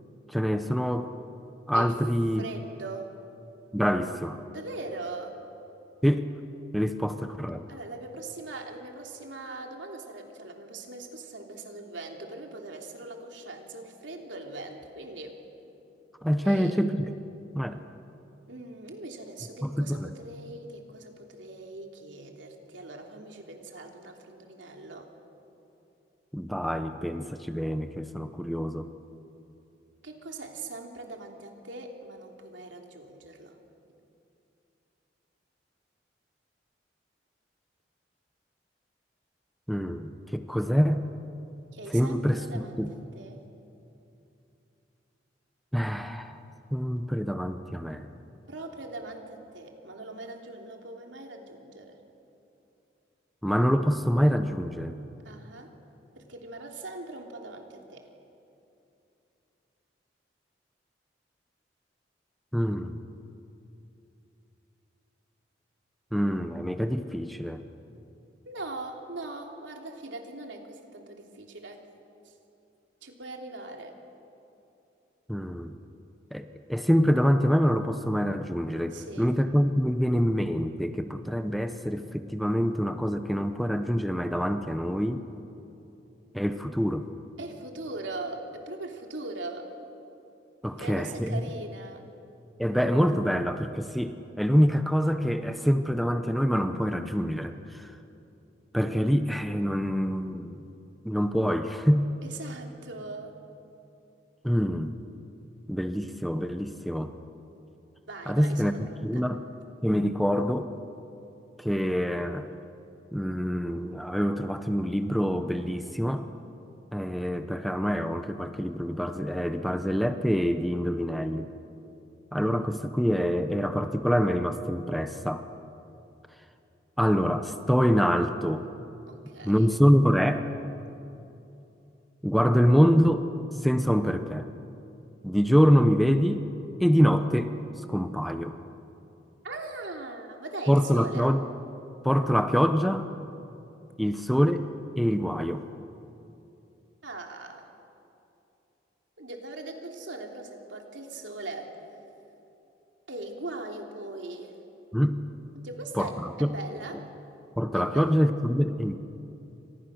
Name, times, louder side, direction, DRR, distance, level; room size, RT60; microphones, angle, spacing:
voice 1, 0.3-1.1 1.7-2.5 3.7-4.4 6.0-6.3 6.7-7.6 16.2-17.1 17.5-17.8 19.6-20.1 26.3-28.9 39.7-41.1 41.9-42.9 45.7-46.3 46.7-48.1 53.4-55.0 62.5-63.0 66.1-67.6 75.3-75.7 76.3-85.2 86.3-87.1 90.6-91.4 92.6-97.9 98.7-100.6 101.0-102.1 104.4-104.9 105.7-107.1 108.3-109.4 109.8-110.7 111.6-112.5 113.1-116.2 116.9-121.5 122.3-125.5 127.0-128.7 129.4-130.5 132.2-133.3 133.6-134.5 135.2-136.4 136.8-137.6 137.9-138.5 140.7-141.4 142.0-143.1 144.0-144.7 145.0-145.6 154.9-155.2 156.0-156.1 156.4-156.5 157.6-159.0, equal, ahead, 7 dB, 0.9 m, -25 dB
voice 2, 2.4-3.1 4.5-5.4 7.7-15.4 16.4-16.8 18.5-25.1 30.0-33.6 41.7-43.4 48.5-52.0 55.2-55.7 56.1-58.1 68.4-71.8 72.2-72.3 73.0-74.0 78.9-79.3 87.4-89.7 90.8-92.1 102.2-103.4 108.1-109.2 129.1-129.7 139.4-141.3 147.0-147.7 149.2-151.7 153.1-154.5 155.5-157.0 157.7-158.1, right 2 dB, 85° right, 2 dB, 3.2 m, -40 dB
29.5 x 26.0 x 6.5 m, 2.8 s
head